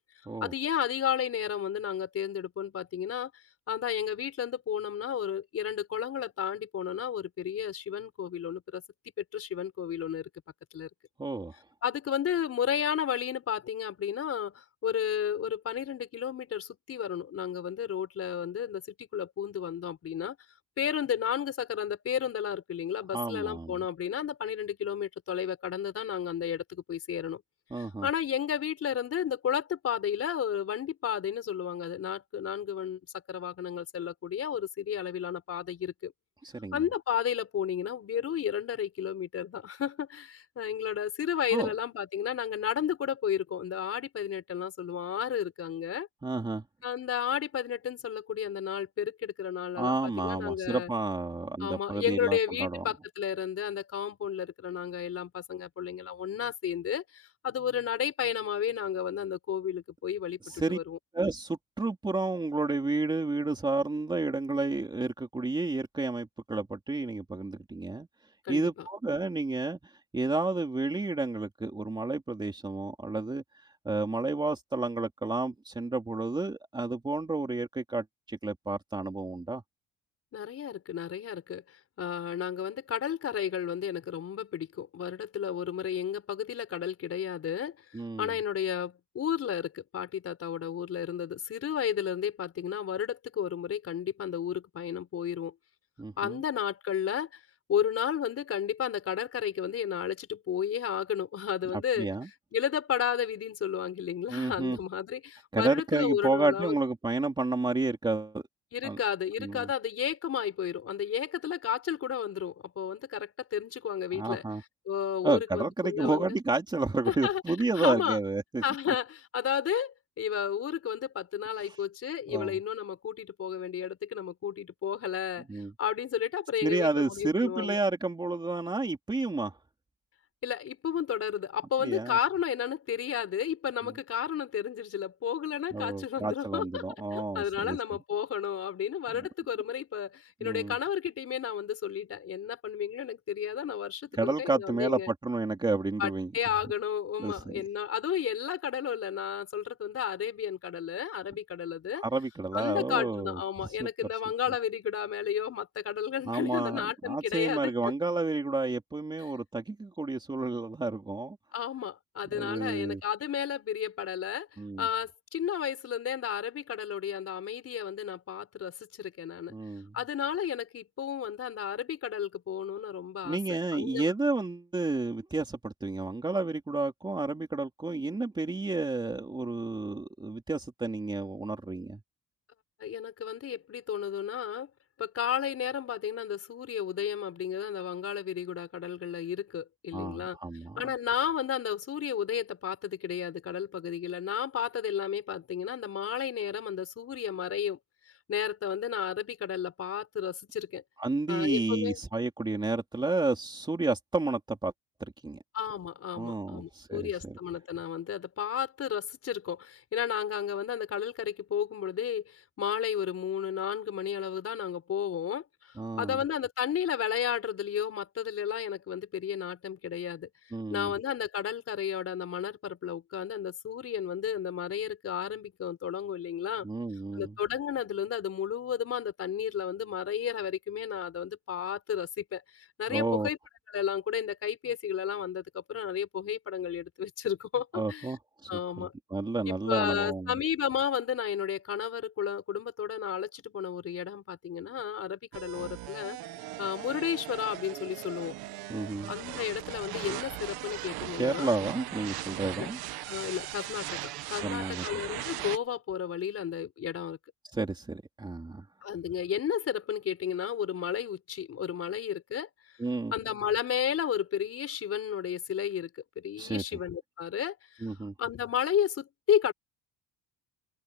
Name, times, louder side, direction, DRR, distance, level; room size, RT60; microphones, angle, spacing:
voice 1, 0.4-3.3 3.7-8.8 9.2-10.3 10.7-10.9 11.8-20.4 20.8-27.4 27.8-33.0 33.3-36.1 36.7-46.1 46.8-50.9 51.6-61.0 68.4-68.9 80.3-87.8 88.2-95.5 96.2-97.4 97.7-102.1 102.5-106.8 108.7-114.4 114.9-116.4 117.1-118.2 118.6-127.8 130.4-136.8 137.1-144.1 144.4-145.1 146.0-152.0 152.5-157.9 161.5-164.5 164.8-169.5 169.9-173.4 173.7-174.1 182.8-184.7 185.0-190.4 190.8-197.8 198.3-200.8 201.3-202.0 205.5-220.3 220.7-226.7 227.1-233.4 233.7-238.1 238.5-238.9 239.5-246.2 246.6-248.4 249.1-251.5 252.5-252.7 253.1-257.2 258.8-262.5 263.1-267.9 268.2-269.5, left 9 dB, 40° left, 5.7 m, -32 dB
voice 2, 11.2-11.5 23.1-23.7 27.7-28.1 36.4-36.8 41.5-41.7 46.2-46.6 49.8-52.8 60.4-60.8 61.1-68.1 68.5-69.8 70.1-73.4 73.8-79.6 87.9-88.3 96.0-96.4 101.7-102.3 104.3-104.8 105.5-108.5 108.8-109.0 109.4-109.7 114.1-114.6 115.2-118.9 122.3-122.6 125.5-125.7 126.6-129.5 131.8-132.2 135.7-137.8 139.1-139.3 140.4-140.7 144.1-146.3 147.2-147.6 152.0-153.4 153.8-153.9 156.3-161.4 162.2-163.0 164.6-164.9 169.5-169.9 173.2-182.0 189.9-190.9 201.0-204.7 205.0-205.4 206.2-207.3 215.8-216.2 220.5-220.9 226.6-227.3 232.9-233.3 237.7-238.5 238.8-240.4 248.7-249.1 251.2-252.8 254.4-254.9 257.5-258.6 262.8-263.1 266.4-266.6 267.8-268.1, right 3 dB, 10° right, 2.9 m, -31 dB
sound 1, 245.3-255.6, right 15 dB, 75° right, 1.4 m, -39 dB
open air
cardioid pair, 180°, 37 cm